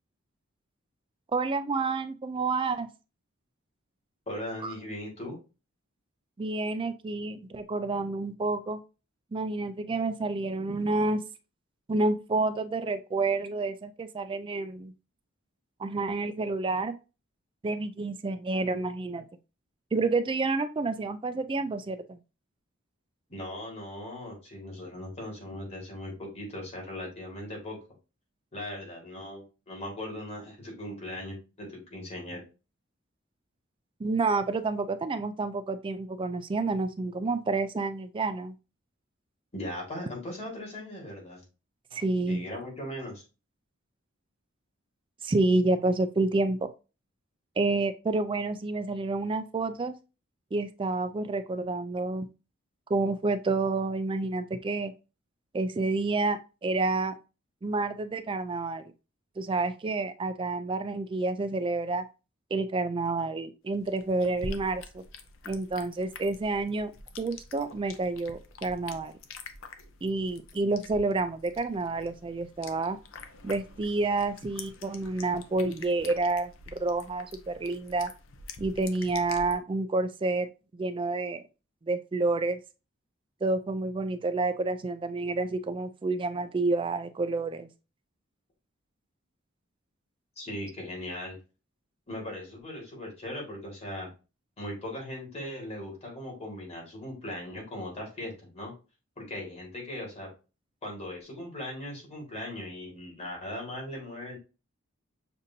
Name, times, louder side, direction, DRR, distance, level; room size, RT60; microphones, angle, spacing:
voice 1, 1.3-2.9 4.6-4.7 6.4-8.8 9.3-11.2 11.9-14.9 15.8-17.0 17.6-19.2 19.9-22.2 34.0-38.5 41.9-42.5 45.2-46.7 47.6-50.0 50.5-52.3 52.9-54.9 55.5-57.2 57.6-58.8 59.4-62.0 62.5-65.0 65.5-66.9 67.2-69.1 70.0-73.0 73.4-78.1 78.6-81.4 81.8-82.6 83.4-87.7, right 3 dB, 25° right, 10 dB, 0.3 m, -29 dB
voice 2, 4.3-5.4 23.3-27.8 28.5-32.4 39.5-41.4 42.3-43.2 90.4-91.4 92.1-94.1 94.6-98.7 99.2-100.3 100.8-104.4, left 1 dB, 30° left, -2 dB, 1.9 m, -39 dB
sound 1, 63.7-79.5, left 3 dB, 65° left, 0.6 m, -46 dB
6.5 x 2.6 x 2.7 m, 0.31 s
head